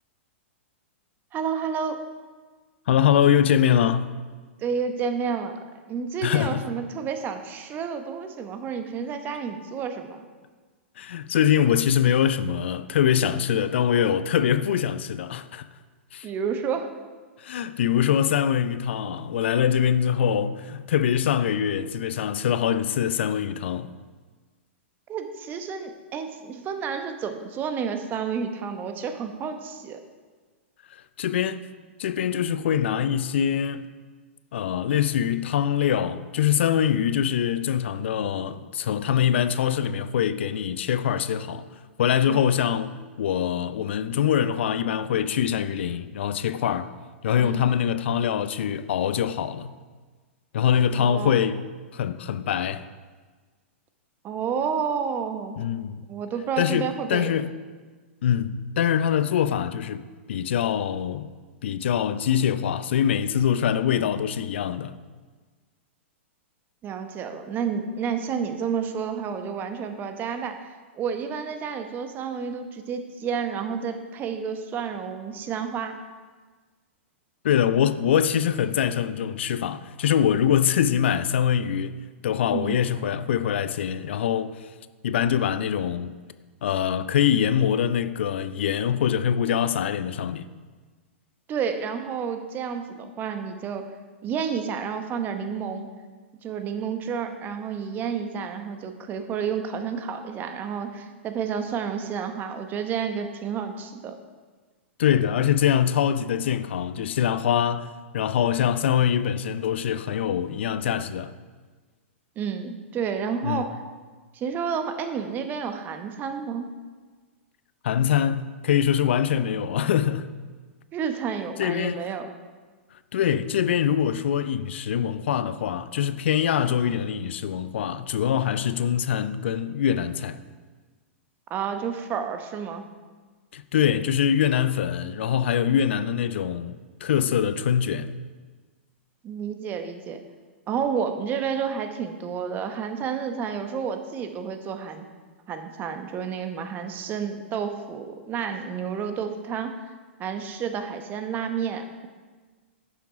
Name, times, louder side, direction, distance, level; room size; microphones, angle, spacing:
voice 1, 1.3-2.0 4.6-5.6 5.9-10.2 16.2-16.9 25.1-30.0 42.3-42.4 47.4-47.6 51.0-51.3 54.2-55.6 56.1-57.4 66.8-70.7 71.0-76.0 82.5-82.8 91.5-93.9 94.2-95.9 96.4-104.2 112.4-113.8 114.3-116.7 120.9-122.3 131.5-132.8 139.2-140.2 140.7-145.0 145.5-149.7 150.2-152.1, right 6 dB, 30° right, 1.0 m, -30 dB
voice 2, 2.9-4.1 6.2-6.6 11.0-15.6 16.1-16.3 17.4-23.9 31.2-31.6 32.0-33.9 34.5-41.7 42.0-46.9 47.2-49.7 50.5-51.7 51.9-52.9 55.6-56.0 56.6-57.5 58.2-61.3 61.6-65.0 77.4-81.9 82.2-84.7 85.0-86.1 86.6-90.5 105.0-107.9 108.1-111.4 113.4-113.7 117.8-120.3 121.6-122.0 123.1-130.4 133.5-136.7 137.0-138.1, left 9 dB, 60° left, 0.5 m, -23 dB
11.0 x 6.8 x 4.9 m
figure-of-eight pair, 105°, 7 cm